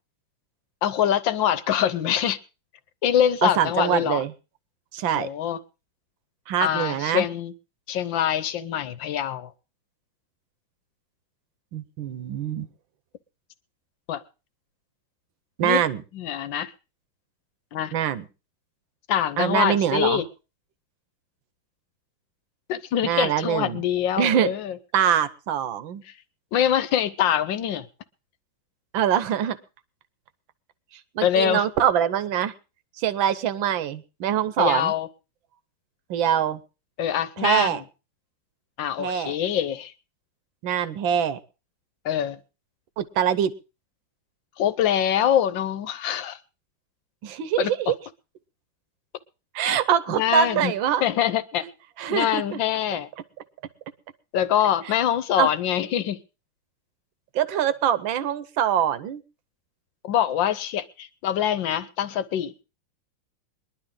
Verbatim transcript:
เอาคนละจังหวัดก่อนไหม นี่เล่น เอา สาม สาม จัง จั หวัด งห เล ยเหร วัดเล อ? ย ใช่ โอ้โฮ ภาอ่า คเหนือนะ เชียง เชียงราย เชียงใหม่ พะเยา อื้อฮือ ว นไม่่าน เหนือนะ อะ น่าน สาม อ้าจัว งหวัด สน่านไม่เหนือิ เหรอ? มัน น่า แค่ นแล้ว จัง ห หนึ่ง วัดเดียว เออ ตาก สอง ไม่ ไม่ ตากไม่เหนือ อ้าว เหรอ? เมื่อเรกี้ ็ว น้อง ๆ ตอบอะไรมั่งนะ เชียงราย เชียงใหม่ แม่ฮ่องพสะเยอน า พะเยา เออ อะ แพร่ น่าน อา โอ แพร่ เค น่าน แพร่ เออ อุตรดิตถ์ ครบแล้วน้อง ปวดหัว อ้าว ครบ น่า ตอน น ไหนวะ? แพร่ น่าน แพร่ แล้วก็แม่ฮ่องสอ้า อน ไง ก็เธอตอบแม่ฮ่องสอน บอกว่า เชีย รอบแรกนะ ตั้งสติ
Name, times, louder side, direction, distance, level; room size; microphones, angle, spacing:
voice 1, 0.8-2.4 3.0-4.2 5.1-5.6 6.6-7.5 7.9-9.5 14.1-14.2 15.6-15.8 16.1-16.7 17.7-17.9 19.1-20.2 22.7-24.8 26.5-27.9 31.2-31.7 34.6-35.1 37.0-37.8 38.8-39.9 42.0-42.4 44.6-46.4 47.6-47.9 50.1-50.7 51.0-51.6 52.1-53.1 54.3-56.2 60.0-62.5, left 10 dB, 65° left, 1.5 m, -24 dB
voice 2, 3.4-4.3 4.9-5.3 6.5-7.3 11.7-12.7 15.6-16.0 17.9-18.2 19.4-20.2 23.0-23.8 24.2-24.5 24.9-26.0 28.9-29.6 31.1-32.5 33.0-34.9 36.1-36.6 37.4-37.8 39.0-39.4 40.6-41.4 43.0-43.5 47.2-47.9 49.5-51.0 52.0-52.4 55.4-55.5 57.3-59.2, right 10 dB, 70° right, 1.6 m, -24 dB
21.5 x 11.5 x 3.8 m
omnidirectional pair, 2.3 m